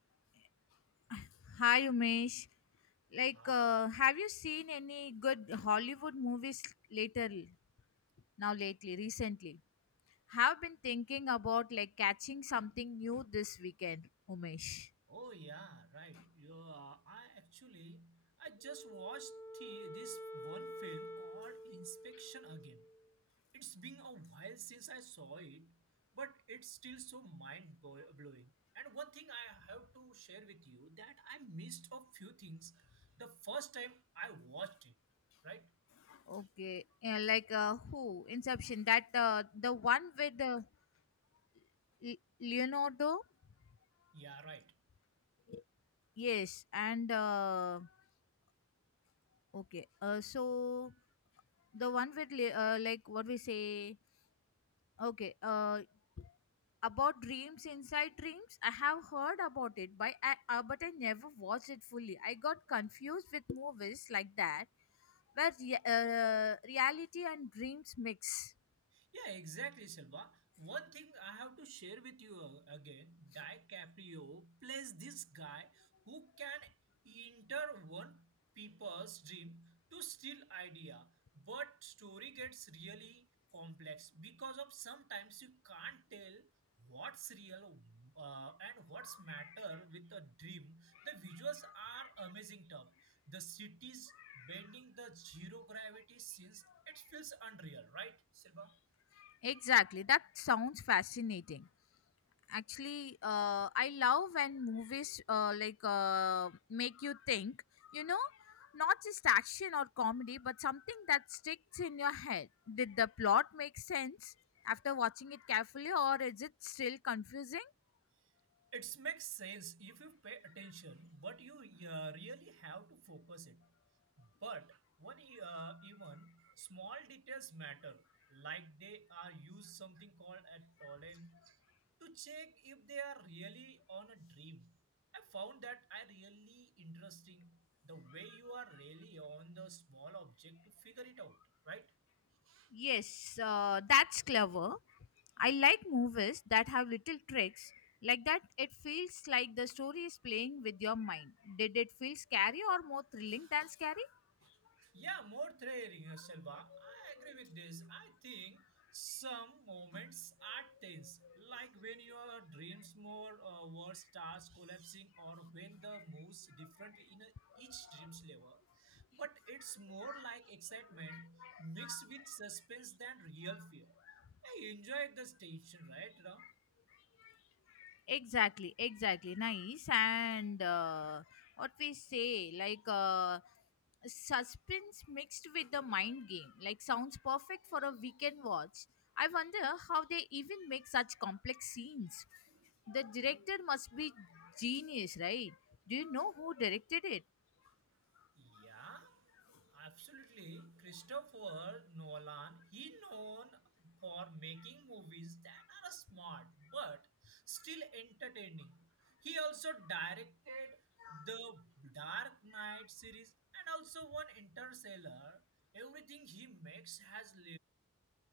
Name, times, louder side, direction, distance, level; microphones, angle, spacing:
voice 1, 1.1-2.5 3.1-7.5 8.4-9.6 10.3-14.9 36.1-40.7 42.0-43.2 45.5-45.6 46.2-47.9 49.5-50.9 51.7-54.0 55.0-55.9 56.2-56.3 56.8-64.6 65.4-68.5 94.3-94.5 99.2-101.7 102.5-107.6 107.9-114.3 114.6-117.7 142.7-144.8 145.4-154.1 157.0-157.1 167.5-167.6 168.0-168.1 171.4-172.0 174.1-174.2 177.2-177.3 177.7-183.4 184.0-188.8 189.2-192.2 192.9-195.6 195.9-197.2 211.1-211.3, left 8 dB, 85° left, 0.4 m, -36 dB
voice 2, 3.3-3.8 15.1-22.9 23.5-25.8 26.1-34.9 35.4-35.7 44.1-44.7 68.9-76.7 77.0-86.5 86.8-98.8 99.5-99.7 118.7-123.7 124.2-131.6 132.0-134.7 135.1-141.4 141.6-141.9 142.5-142.7 153.3-153.6 154.8-158.6 158.9-174.0 174.4-176.5 192.5-192.7 193.3-193.4 198.4-210.8 211.1-215.4 215.7-217.6, right 5 dB, 85° right, 1.5 m, -49 dB
Wind instrument woodwind instrument, 18.6-23.1, equal, 15° left, 2.3 m, -49 dB
head